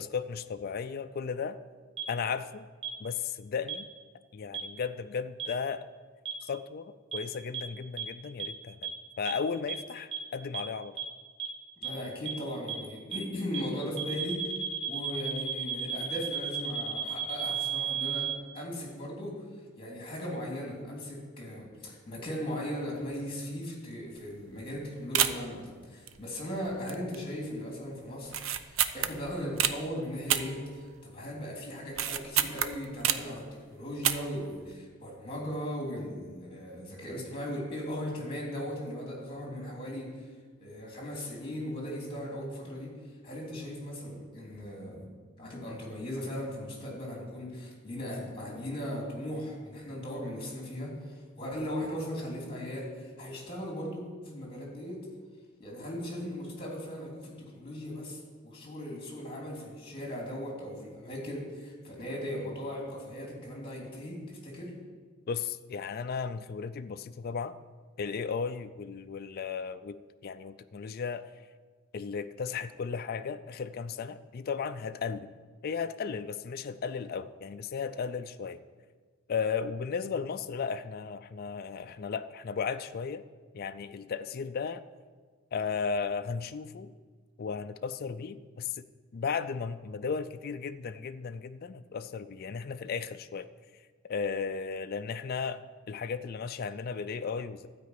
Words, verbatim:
تاسكات مش طبيعية، كل ده أنا عارفه، بس صدقني يعني بجد بجد ده خطوة كويسة جدا جدا جدا، يا ريت تعملها، فأول ما يفتح قدم عليه على طول. لا اكيد طبعا يعني الموضوع ده في بالي، ويعني من الاهداف اللي انا لازم احققها بصراحه ان انا امسك برضو يعني حاجه معينه، امسك آه، مكان معين اتميز فيه في الت- في مجال التكنولوجيا عامه. بس انا هل انت شايف ان مثلا في مصر احنا بدأنا نتطور من ناحيه ايه؟ طب هل بقى في حاجات كتير قوي بتعتمد على التكنولوجيا والبرمجه والذكاء الاصطناعي والاي اي كمان دوت اللي بدأ ظهر من حوالي آه، خمس سنين وبدأ يزدهر أول الفترة دي. هل أنت شايف مثلا إن آه، هتبقى متميزة فعلا في المستقبل، هنكون لينا أهد... لينا طموح إن إحنا نطور من نفسنا فيها؟ وهل لو إحنا مثلا خلفنا عيال هيشتغلوا برضو في المجالات ديت؟ يعني هل شايف إن المستقبل فعلا هيكون في التكنولوجيا بس، والشغل سوق العمل في الشارع دوت أو في الأماكن فنادق مطاعم كافيهات الكلام ده هينتهي تفتكر؟ بص يعني أنا من خبرتي البسيطة طبعا، ال إيه آي وال وال وال- يعني والتكنولوجيا اللي اكتسحت كل حاجة آخر كام سنة دي طبعا هتقلل، هي هتقلل بس مش هتقلل قوي يعني، بس هي هتقلل شوية. آه، وبالنسبة لمصر لا، احنا احنا احنا لا احنا بعاد شوية، يعني التأثير ده آه هنشوفه وهنتأثر بيه، بس بعد ما ما دول كتير جدا جدا جدا هتتأثر بيه، يعني احنا في الآخر شوية. آه لأن احنا الحاجات اللي ماشية عندنا بالاي اي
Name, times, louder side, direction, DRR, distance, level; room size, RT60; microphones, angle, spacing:
voice 1, 0.0-1.6 2.1-2.7 3.0-3.9 4.3-5.9 6.4-11.0 65.3-67.6 68.0-71.3 71.9-75.3 75.6-78.6 79.3-83.2 83.5-84.8 85.5-86.9 87.4-88.8 89.1-93.5 94.0-95.6 95.9-97.7, left 5 dB, 50° left, 10 dB, 0.4 m, -35 dB
sound 1, 2.0-2.1 2.8-2.9 3.7-3.8 4.5-4.6 5.4-5.5 6.3-6.4 7.1-7.2 7.5-7.6 8.0-8.1 8.4-8.5 8.8-8.9 9.3-9.4 9.7-9.8 10.1-10.2 10.5-10.6 11.0-11.1 11.4-11.5 11.8-11.9 12.3-12.4 12.7-12.8 13.1-13.2 13.5-13.6 14.0-18.4, right 9 dB, 25° right, 1.2 m, -33 dB
voice 2, 11.8-14.5 14.9-19.4 19.8-40.3 40.6-42.9 43.2-45.1 45.4-55.0 55.6-64.7, equal, 25° left, -2 dB, 3.0 m, -38 dB
sound 2, 24.2-24.4 24.7-24.8 25.1-25.6 26.1-26.5 26.9-27.3 27.5-27.6 28.3-29.8 30.3-31.2 31.5-33.4 33.9-34.4 34.7-34.8, right 10 dB, 75° right, 0.6 m, -29 dB
12.5 x 4.8 x 8.3 m, 1.5 s
head